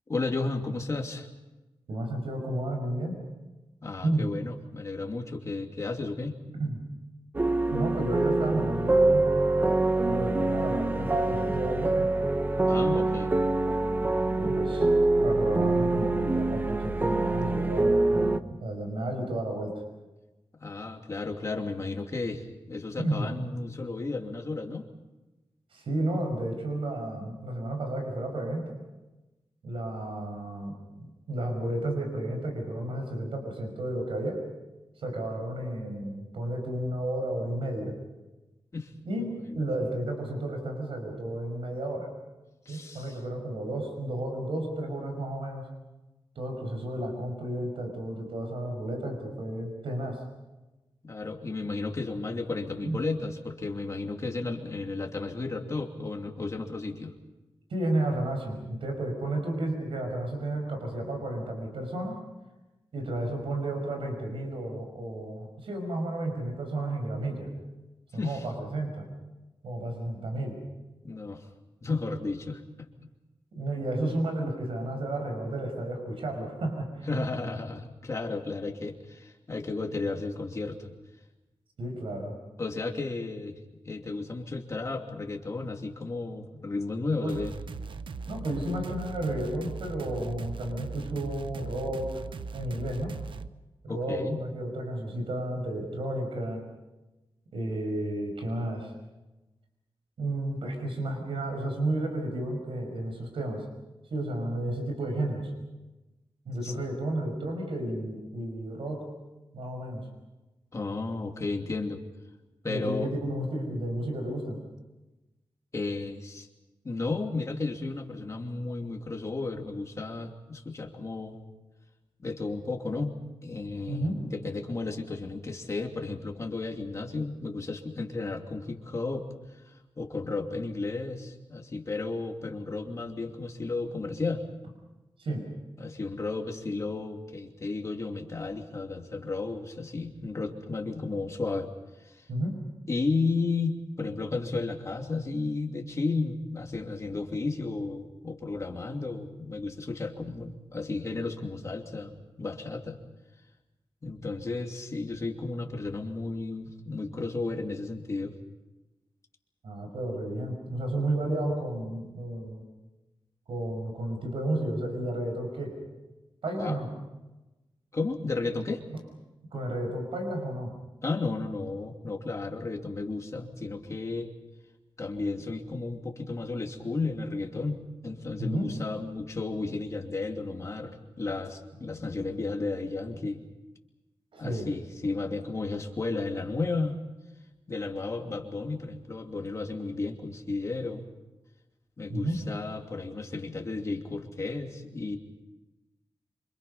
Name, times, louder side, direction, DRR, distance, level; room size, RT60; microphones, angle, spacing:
voice 1, 0.1-1.3 3.8-6.4 12.7-13.3 20.6-24.9 38.7-39.6 42.6-43.2 51.0-57.1 68.1-68.4 71.0-71.5 71.8-72.9 77.0-80.9 82.6-83.6 83.8-87.5 93.9-94.4 106.6-106.7 110.7-112.0 112.6-113.1 115.7-116.5 116.8-121.4 122.2-123.1 123.4-129.3 129.5-134.4 135.8-141.7 142.0-142.3 142.9-153.0 154.0-158.4 166.6-166.8 167.9-168.8 171.0-174.3 175.0-183.4 184.4-187.0 187.7-191.0 192.0-195.2, left 3 dB, 35° left, 2 dB, 2.8 m, -33 dB
voice 2, 1.9-3.2 4.0-4.3 6.5-6.8 7.7-9.3 10.0-12.1 14.4-14.9 15.2-19.8 23.0-23.3 25.7-28.7 29.6-30.8 31.3-34.4 35.0-37.9 39.1-39.3 39.5-42.1 42.7-45.6 46.4-50.2 52.8-53.0 57.7-62.2 62.9-67.5 68.1-69.1 69.6-70.6 73.5-77.3 81.8-82.3 87.2-87.3 88.3-92.2 92.5-93.2 93.8-96.6 97.5-98.9 100.2-103.6 104.1-105.5 106.5-109.1 109.5-110.1 112.6-114.6 123.9-124.2 135.2-135.4 142.3-142.6 159.6-162.6 163.5-165.8 166.4-166.9 169.5-170.7 178.4-178.7 184.3-184.7 192.1-192.4, right 1 dB, 85° right, 4 dB, 5.7 m, -32 dB
sound 1, 7.3-18.4, right 2 dB, 20° right, 0.9 m, -25 dB
sound 2, 87.3-93.5, right 4 dB, 70° right, 0.9 m, -39 dB
27.5 x 26.5 x 5.6 m, 1.1 s
wide cardioid pair, 155°, 9 cm